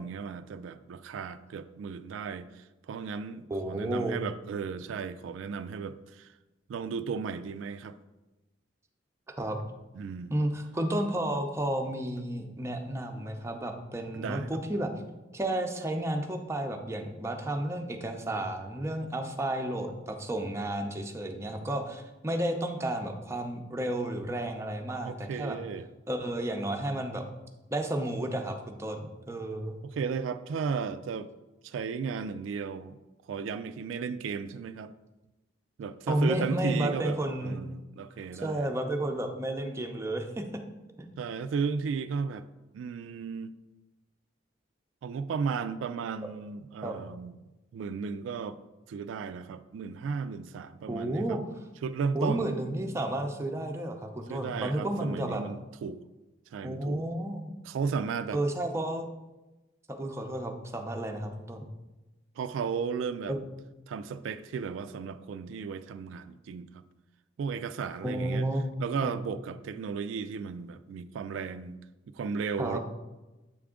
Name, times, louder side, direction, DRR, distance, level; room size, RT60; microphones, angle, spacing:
voice 1, 0.0-6.3 6.7-8.0 9.9-10.3 14.1-14.6 25.0-25.9 29.8-31.3 31.6-33.0 33.3-34.9 35.8-38.7 41.2-42.4 42.7-43.5 45.0-47.4 47.7-48.6 48.9-51.4 51.8-52.5 54.3-56.0 56.5-57.0 57.6-58.4 62.4-63.3 63.9-66.7 67.4-68.5 68.8-71.8 72.1-72.8, right 5 dB, 85° right, 13 dB, 0.3 m, -35 dB
voice 2, 3.5-4.2 9.4-9.7 10.3-14.9 15.3-25.6 26.1-27.3 27.7-29.8 36.1-37.5 38.4-40.5 41.0-41.1 46.8-46.9 50.9-51.4 52.1-55.4 56.6-57.5 58.3-59.1 59.9-61.6 63.3-63.4 68.0-68.6 69.0-69.1 72.6-72.8, right 1 dB, 15° right, 3 dB, 0.5 m, -32 dB
7.6 x 3.5 x 3.6 m, 1.1 s
head